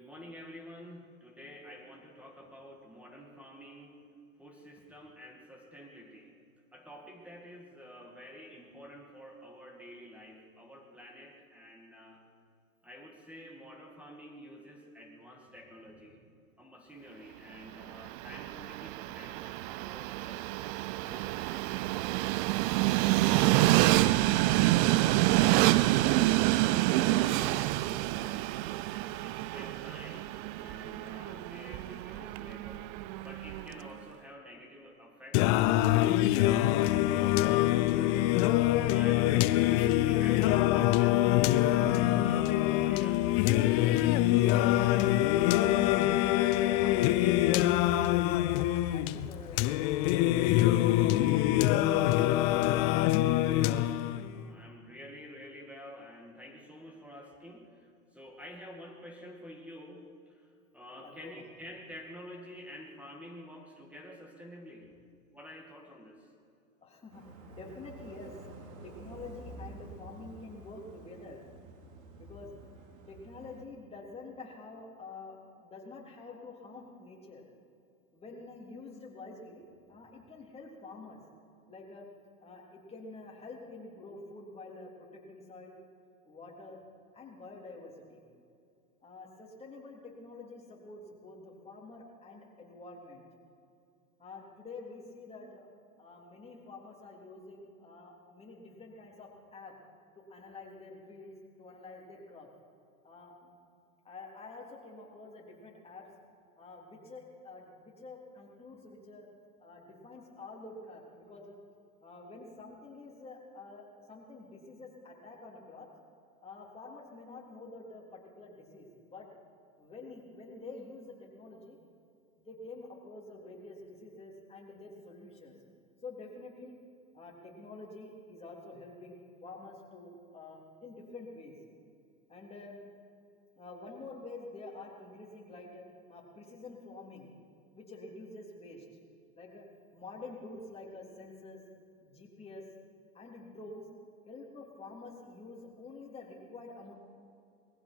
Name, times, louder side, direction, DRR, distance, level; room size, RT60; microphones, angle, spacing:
voice 1, 0.0-4.0 4.4-6.3 6.7-12.3 12.8-16.2 16.6-20.4 21.0-23.6 24.2-28.8 29.2-32.9 33.2-39.6 40.0-43.3 43.8-46.2 46.6-47.6 54.3-64.9 65.3-66.3, equal, 5° right, 0 dB, 1.9 m, -50 dB
Train, 17.8-33.9, right 17 dB, 35° right, 0.4 m, -28 dB
Singing, 35.3-54.3, left 14 dB, 40° left, 0.6 m, -25 dB
voice 2, 48.9-49.7 50.1-53.5 61.0-61.4 66.8-68.3 68.8-71.4 72.2-72.6 73.1-77.4 78.1-81.2 81.7-82.1 82.4-85.8 86.3-86.8 87.1-88.2 89.0-93.2 94.2-95.7 96.0-99.8 100.2-101.3 101.6-102.5 103.0-103.6 104.0-106.1 106.6-109.3 109.6-111.6 112.0-115.9 116.4-119.3 119.8-121.8 122.4-125.5 126.0-126.7 127.1-131.6 132.3-132.8 133.6-135.8 136.1-137.3 137.7-138.8 139.4-139.6 139.9-141.6 142.0-142.6 143.1-143.8 144.3-146.9, left 3 dB, 15° left, -2 dB, 3.6 m, -48 dB
sound 1, 67.1-73.6, right 2 dB, 65° right, 2.8 m, -50 dB
20.5 x 15.5 x 4.6 m, 2.4 s
hypercardioid pair, 110°, 42 cm